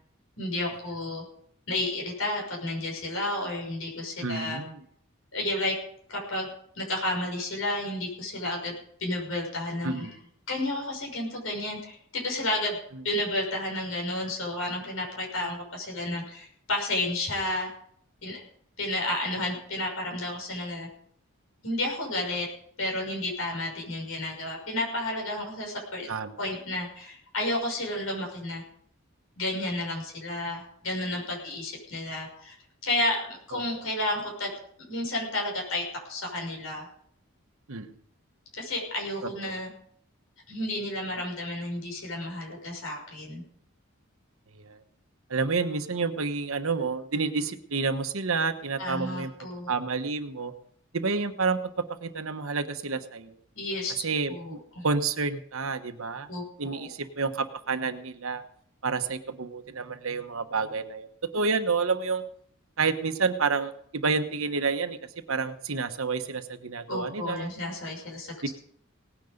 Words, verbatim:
hindi ako naiirita 'pag nandiyan sila or hindi ko sila Mm. yung like kapag nagkakamali sila hindi ko sila agad binubuweltahan ng, Mm. "Ganyan ka kasi ganito, ganyan." Hindi ko sila agad Hmm. binubuweltahan ng gano'n. So, parang pinapakitaan ko pa sila ng pasensya, pina pinaanuhan pinaparamdam ko sila na hindi ako galit, pero hindi tama din yung ginagawa. Pinapahalagahan ko sila sa per Tama. point na ayoko silang lumaki na ganyan na lang sila, gano'n ang pag-iisip nila. Kaya kung Mm. kailangan ko tag minsan talaga tight ako sa kanila. Hmm. Kasi ayoko Totoo. na hindi nila maramdaman na hindi sila mahalaga sa'kin. Ayan. Alam mo 'yan, minsan yung pagiging ano mo, dinidisiplina mo sila, tinatama mo Tama yung po. pagkakamali mo. 'Di ba 'yun yung parang pagpapakita na mahalaga sila sa'yo? Yes Kasi po. concern ka, 'di ba? Opo. Iniisip mo yung kapakanan nila para sa ikabubuti naman nila yung mga bagay na 'yun. Totoo 'yan 'no, alam mo yung kahit minsan parang iba yung tingin nila niyan, eh, kasi parang sinasaway sila sa ginagawa Opo, nila. yung sinasakay sila sa gus Dik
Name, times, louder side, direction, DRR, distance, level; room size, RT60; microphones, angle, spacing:
voice 1, 0.4-1.2 1.7-4.6 5.3-5.8 6.1-6.5 6.7-8.7 9.0-10.1 10.5-12.8 13.0-17.7 18.2-18.4 18.8-20.9 21.6-22.5 22.8-26.1 26.4-28.6 29.4-32.5 32.8-34.5 34.8-36.9 38.6-39.7 40.5-43.4 48.8-49.7 53.5-54.8 56.3-56.9 66.9-68.3, left 1 dB, 80° left, 0 dB, 6.3 m, -31 dB
voice 2, 4.2-4.8 9.8-10.2 26.1-26.4 33.5-33.6 37.7-37.9 39.4-39.6 44.5-44.8 45.3-49.3 49.7-50.5 50.9-53.3 54.0-54.6 54.8-56.3 56.6-58.4 58.8-61.1 61.3-62.2 62.8-65.0 65.3-67.5 68.4-68.5, right 4 dB, 80° right, 9 dB, 1.1 m, -29 dB
18.5 x 9.7 x 5.2 m, 0.64 s
head